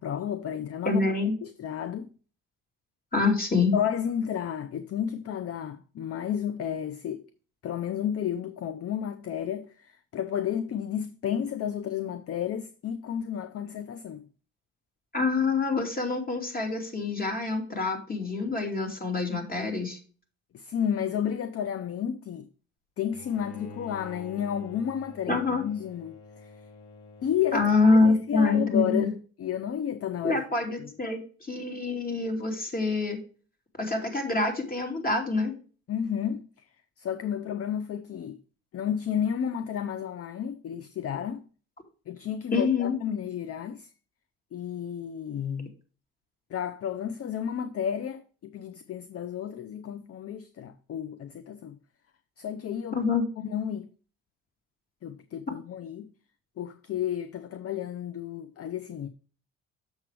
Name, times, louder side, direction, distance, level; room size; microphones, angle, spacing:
voice 1, 0.0-1.0 1.4-2.1 3.7-7.2 7.6-14.3 20.5-22.5 23.0-26.5 27.2-29.1 29.4-30.4 30.8-30.9 35.9-36.5 37.0-38.4 38.7-41.4 42.1-43.9 44.5-45.7 46.5-51.8 52.4-53.1 53.4-53.9 55.0-56.1 56.6-59.1, left 9 dB, 50° left, 0.7 m, -32 dB
voice 2, 0.8-1.3 3.1-3.7 15.1-20.0 25.3-25.6 27.5-29.1 30.2-33.2 33.8-35.5 42.5-43.0 53.0-53.2, left 3 dB, 30° left, 2.8 m, -26 dB
Bowed string instrument, 23.1-28.3, left 3 dB, 85° left, 1.4 m, -48 dB
7.1 x 6.3 x 4.6 m
cardioid pair, 90°, 30 cm